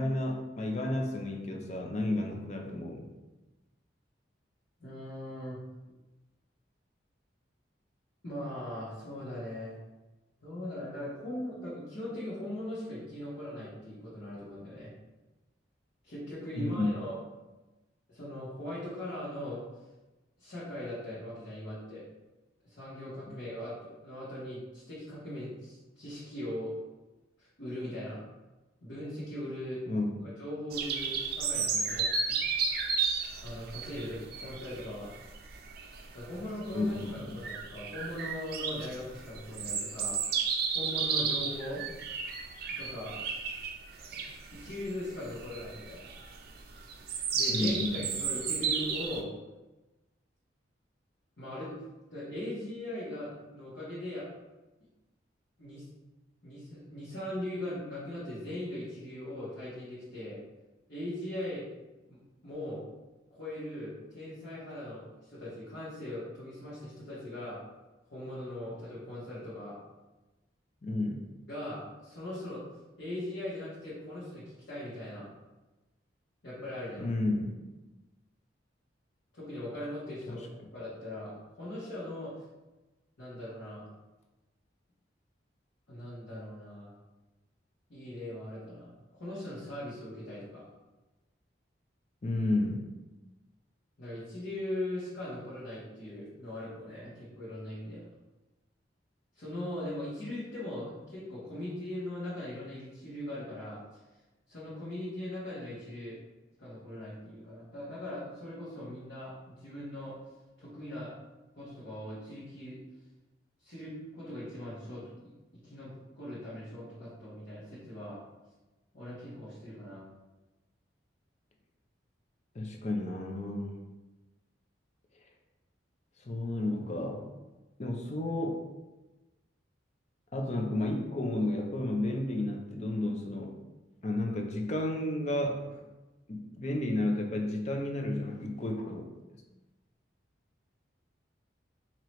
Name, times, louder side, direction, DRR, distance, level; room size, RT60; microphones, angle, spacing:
voice 1, 0.0-3.1 16.5-16.9 29.9-30.3 36.7-37.4 47.5-48.1 70.8-71.2 77.0-77.5 80.3-80.4 92.2-92.9 122.5-123.8 126.2-127.3 127.8-128.6 130.3-133.6 134.0-135.8 136.3-139.1, left 1 dB, 40° left, 2 dB, 0.5 m, -32 dB
voice 2, 4.8-5.6 8.2-9.8 10.4-14.9 16.0-17.2 18.1-19.6 20.4-22.0 22.6-26.7 27.4-28.2 28.8-29.8 30.2-32.4 32.6-32.9 33.4-35.1 36.1-40.2 40.7-41.8 42.7-43.1 44.1-44.2 44.5-46.1 47.3-49.3 51.4-51.8 52.1-54.3 55.6-55.8 56.4-60.4 60.9-61.6 62.1-62.8 63.3-67.6 68.1-69.8 71.5-72.6 73.0-75.3 76.4-77.1 79.3-80.5 80.7-82.3 83.2-83.9 85.9-86.9 87.9-90.6 94.0-98.1 99.3-103.8 104.5-106.2 106.6-110.1 110.6-111.1 111.5-112.8 113.6-118.2 118.9-120.0, left 1 dB, 65° left, -11 dB, 1.3 m, -40 dB
sound 1, 30.7-49.2, right 5 dB, 55° right, 0.4 m, -33 dB
4.5 x 2.9 x 3.1 m, 1.1 s
head